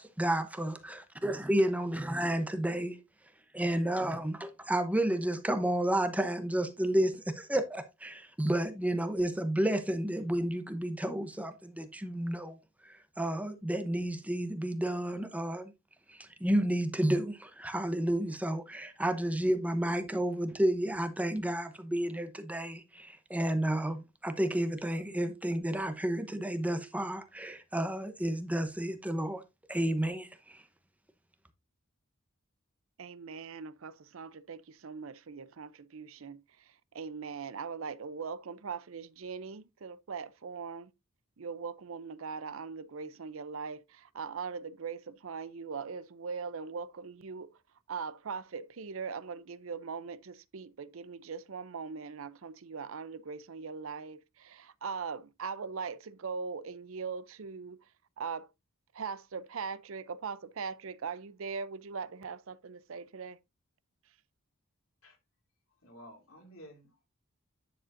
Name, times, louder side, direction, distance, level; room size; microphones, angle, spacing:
voice 1, 0.0-2.9 3.5-12.6 12.8-15.7 16.1-29.4 29.7-30.6, right 1 dB, 5° right, 0.8 m, -31 dB
voice 2, 33.0-36.4 36.9-40.9 41.4-47.5 47.9-57.8 58.2-58.5 58.9-63.4, right 5 dB, 75° right, 0.6 m, -40 dB
voice 3, 65.8-67.1, equal, 75° left, 3.1 m, -52 dB
10.0 x 6.8 x 2.6 m
head